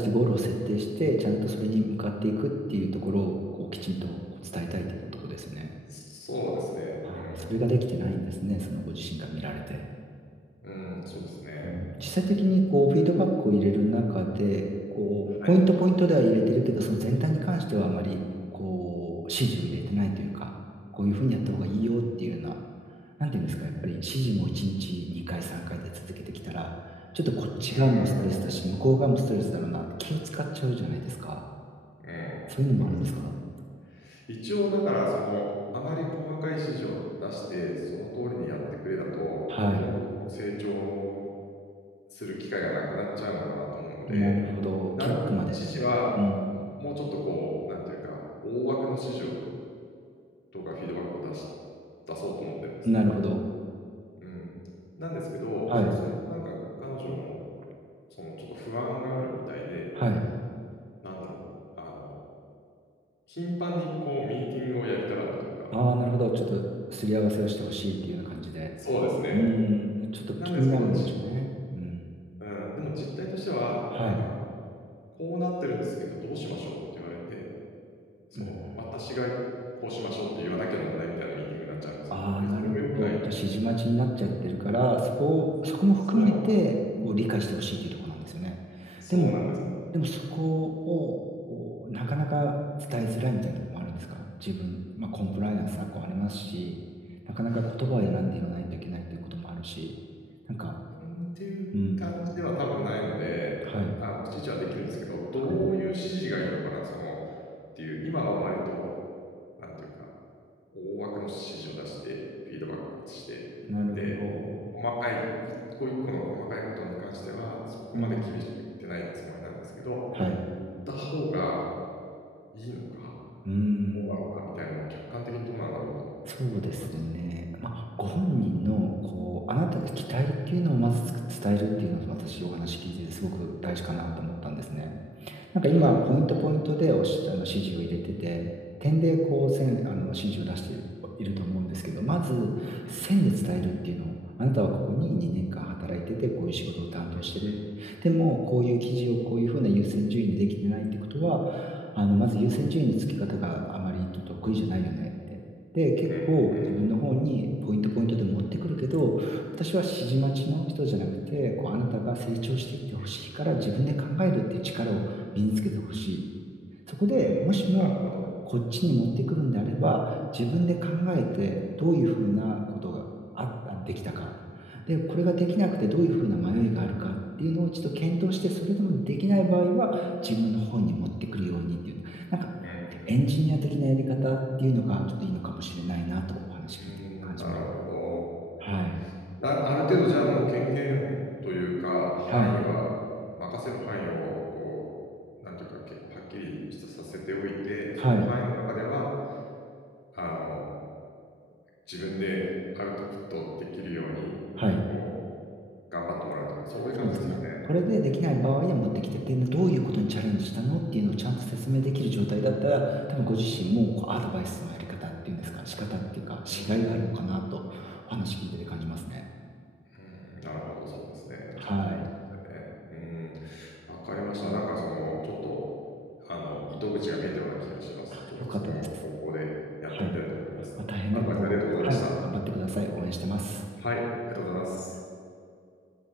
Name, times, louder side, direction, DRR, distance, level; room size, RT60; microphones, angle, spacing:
voice 1, 0.0-5.7 7.0-9.9 11.6-14.7 14.9-18.2 18.5-20.5 20.9-22.5 23.2-31.4 32.5-33.4 39.5-39.9 44.1-45.6 46.2-46.4 52.8-53.4 55.7-55.9 59.9-60.2 65.7-66.6 66.9-68.8 69.3-72.1 73.9-74.2 78.3-78.7 82.1-86.8 87.0-89.3 89.9-91.2 91.5-92.6 92.9-96.8 97.3-100.0 100.5-100.7 101.7-102.0 103.7-103.9 105.5-105.6 113.7-114.5 117.9-118.3 120.1-120.4 123.4-124.2 126.2-131.0 131.3-138.5 138.8-140.8 141.2-155.4 155.7-166.2 166.9-167.9 168.5-173.0 173.3-174.3 174.6-182.5 183.1-186.8 187.2-187.6 188.6-189.0 192.3-192.5 198.0-198.3 204.6-204.8 207.0-207.4 207.7-219.3 221.6-222.1 228.1-228.9 229.9-230.1 230.8-231.5 231.8-233.7, right 1 dB, 35° right, 4 dB, 1.3 m, -27 dB
voice 2, 5.9-7.6 10.6-11.8 15.4-15.5 27.7-28.6 32.0-32.5 32.8-32.9 33.9-39.5 39.8-41.3 42.1-44.3 45.0-45.2 45.5-46.1 46.8-49.4 50.5-51.4 52.1-53.0 54.2-54.6 55.0-55.7 56.0-57.4 58.2-59.9 61.0-61.4 61.8-62.1 63.3-65.7 68.8-69.4 70.4-71.1 72.4-74.3 75.2-77.4 78.4-79.4 79.8-83.2 84.2-84.3 86.1-86.6 89.0-89.5 98.0-98.1 100.9-101.7 102.0-103.6 104.0-107.2 107.8-108.9 109.6-109.9 110.7-113.4 113.9-114.2 114.7-118.4 118.8-120.1 120.6-121.7 122.5-123.1 123.9-126.1 126.6-126.9 135.7-136.0 142.6-143.1 147.4-147.5 156.1-156.2 156.5-156.7 162.6-162.7 163.0-163.1 167.1-167.3 167.8-168.2 182.6-183.2 186.7-188.3 189.0-189.1 189.4-192.8 193.4-194.8 195.4-199.4 200.1-200.7 201.9-202.9 203.3-204.4 204.9-205.1 205.9-207.6 216.5-217.1 219.9-222.1 222.3-225.6 226.2-229.5 229.8-230.7 231.1-232.1 233.8-234.9, left 1 dB, 70° left, -3 dB, 3.6 m, -32 dB
11.5 x 8.9 x 9.2 m, 2.2 s
head